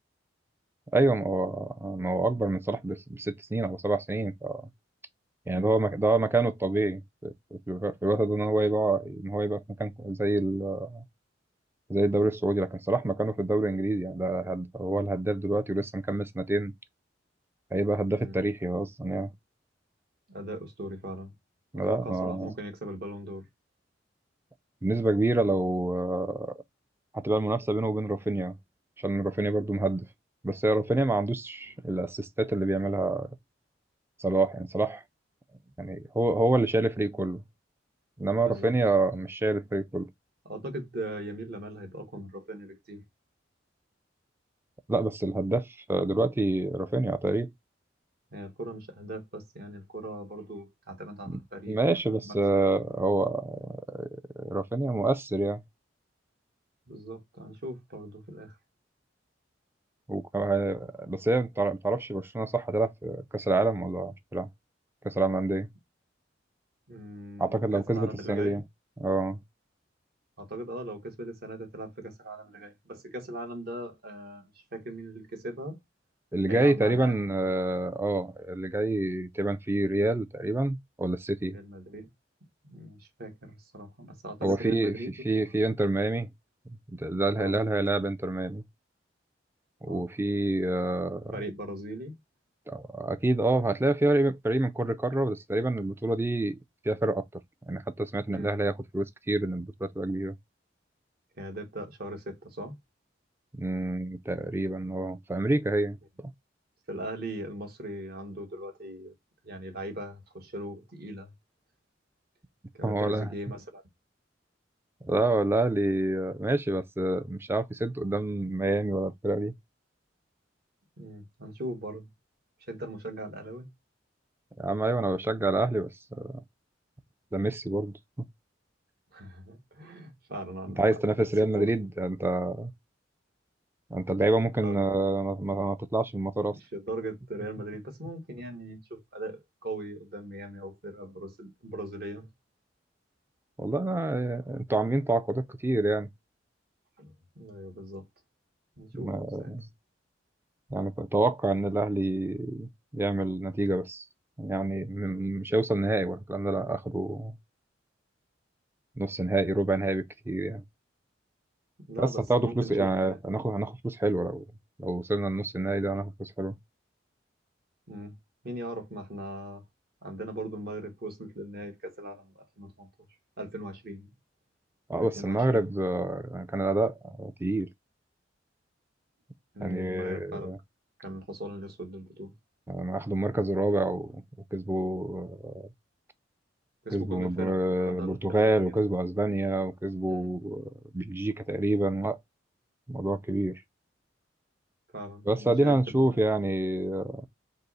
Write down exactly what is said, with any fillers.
ايوه، ما هو ما هو اكبر من صلاح بس- بست سنين او سبع سنين. ف يعني ده هو مك... ده هو مكانه الطبيعي في, في, في في الوقت ده، ان هو يبقى ان هو يبقى في مكان زي ال... زي الدوري السعودي. لكن صلاح مكانه في الدوري الانجليزي، يعني ده هد... هو الهداف دلوقتي ولسه مكمل سنتين، هيبقى هداف مم. التاريخي اصلا يعني. أداء أسطوري فعلا. لا أتوقع صلاح آه، ممكن يكسب البالون دور. بنسبة كبيرة لو آه، هتبقى المنافسة بينه وبين رافينيا، عشان رافينيا برضو مهدف. بس هي رافينيا ما عندوش الاسيستات اللي بيعملها صلاح. يعني صلاح يعني هو هو اللي شايل الفريق كله، انما بالظبط. رافينيا مش شايل الفريق كله. أعتقد آه، يمين لامال هيبقى أقوى من رافينيا بكتير. لا بس الهداف دلوقتي رافينيا تقريبا. هي الكرة مش أهداف بس، يعني الكرة برضو تعتمد على الفريق ماشي بس والمكسب. آه، هو آه، رافينيا مؤثر يعني. بالظبط، هنشوف برضو في الآخر. وك- بس هي ما تعرفش برشلونة صح هتلعب في كأس العالم ولا مش هتلعب كأس العالم للأندية؟ أعتقد مم، لو كأس كسبت العالم اللي السنة دي جاي. يعني. اه. أعتقد أه لو كسبت السنة دي هتلعب في كأس العالم اللي جاي، بس كأس العالم ده آه مش فاكر مين اللي كسبها. اللي جاي هيلعب مع تقريبا النهائي. اه آه، اللي جاي تقريبا في ريال تقريبا ولا السيتي. ريال مدريد. مش فاكر الصراحة، بس هو أعتقد ريال في في مدريد و... في, في انتر ميامي. ده ده الهلال اه هيلاعب انتر ميامي. اه وفي آه فريق برازيلي. اكيد اه هتلاقي فيها فريق فريق من كل قاره، بس تقريبا البطوله دي فيها فرق اكتر يعني. حتى سمعت ان مم. الاهلي هياخد فلوس كتير، ان البطوله تبقى كبيره. هي هتبدأ شهر ستة صح؟ مم، تقريبا اه في امريكا هي. في الأهلي المصري عنده دلوقتي يعني لعيبة هتخش له تقيلة، هو لا كتريزيجيه مثلا. لا هو الاهلي ماشي، بس مش عارف يسد قدام ميامي ولا الفرقه دي. مم. هنشوف برضه. مش أنت المشجع الأهلاوي؟ يا عم ايوه انا بشجع الاهلي، بس ده ميسي برضه. فعلا انت عندك عايز حق، تنافس بس ريال أنت مدريد؟ انت انت اللعيبه ممكن لدرجة آه، ما, ما ما تطلعش من المطار اصلا. مش لدرجة ريال مدريد، بس ممكن يعني نشوف أداء قوي قدام ميامي أو فرقة برازيل- برازيلية. والله انا انتوا عاملين تعاقدات كتير يعني. أيوه بالظبط. نشوف ما- ساعتها. يعني كنت اتوقع ان الاهلي يعمل نتيجه، بس يعني م- مش هيوصل نهائي ولا الكلام ده، لا اخره نص نهائي ربع نهائي بالكتير يعني. لا بس بس هتاخدوا ممكن فلوس نشوف يعني، نهائي. هناخد هناخد فلوس حلوه لو لو وصلنا لنص النهائي ده هناخد فلوس حلوه. مم. مين يعرف، ما احنا عندنا برضو المغرب وصلت للنهائي في كأس العالم ألفين وتمنتاشر ألفين وعشرين اه بس و22. المغرب آه، كان الاداء آه، تقيل يعني. المغرب فعلا كان الحصان الأسود للبطولة. يعني اخدوا المركز الرابع و- وكسبوا كسبوا كل كسبوا الفرق ما البر- عدا البرتغال البرازيل. وكسبوا اسبانيا مم. وكسبوا بلجيكا تقريبا. لا موضوع كبير. فعلا بس مش ادينا أي فرقة. هنشوف يعني.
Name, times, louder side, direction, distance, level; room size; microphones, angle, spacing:
voice 1, 0.9-4.6 5.5-11.0 11.9-16.7 17.7-19.3 21.7-22.5 24.8-26.5 27.1-28.5 29.0-30.1 30.4-33.3 34.2-35.0 35.8-37.4 38.2-40.1 44.9-47.5 51.3-51.4 51.7-54.1 54.4-55.6 60.1-64.5 65.0-65.7 67.4-68.6 69.0-69.4 76.3-81.6 84.4-85.0 85.2-86.3 87.0-88.6 89.8-91.4 92.7-96.6 96.8-97.2 97.7-100.3 103.5-106.3 112.8-113.3 115.0-119.5 124.6-126.4 127.3-128.0 130.8-132.7 133.9-136.6 143.6-146.1 148.9-149.7 150.7-154.0 154.4-157.3 159.0-160.6 162.0-164.4 164.8-166.6 174.9-177.7 179.6-180.6 182.7-184.2 184.5-185.7 186.9-192.2 192.9-193.6 195.3-197.3, right 2 dB, 15° right, 0.4 m, -27 dB
voice 2, 20.3-21.3 21.9-23.5 38.4-38.7 40.4-43.0 48.3-52.4 56.9-58.5 66.9-68.6 70.4-75.8 76.5-77.1 81.5-82.1 82.6-85.1 85.5-85.6 87.4-87.6 89.9-90.0 91.3-92.2 98.3-98.6 101.4-102.7 106.9-109.1 109.4-111.3 112.7-113.8 121.0-122.1 122.7-123.7 129.1-130.8 131.2-131.3 131.5-131.7 134.6-134.8 136.5-142.3 147.0-148.0 148.8-149.1 149.4-149.5 161.9-163.2 167.9-168.2 168.4-169.6 170.0-172.9 173.4-174.1 174.9-175.6 179.5-180.5 181.0-182.3 186.8-188.5 190.1-190.3 194.9-196.2, right 1 dB, 55° right, 1.2 m, -39 dB
5.3 x 2.0 x 3.9 m
head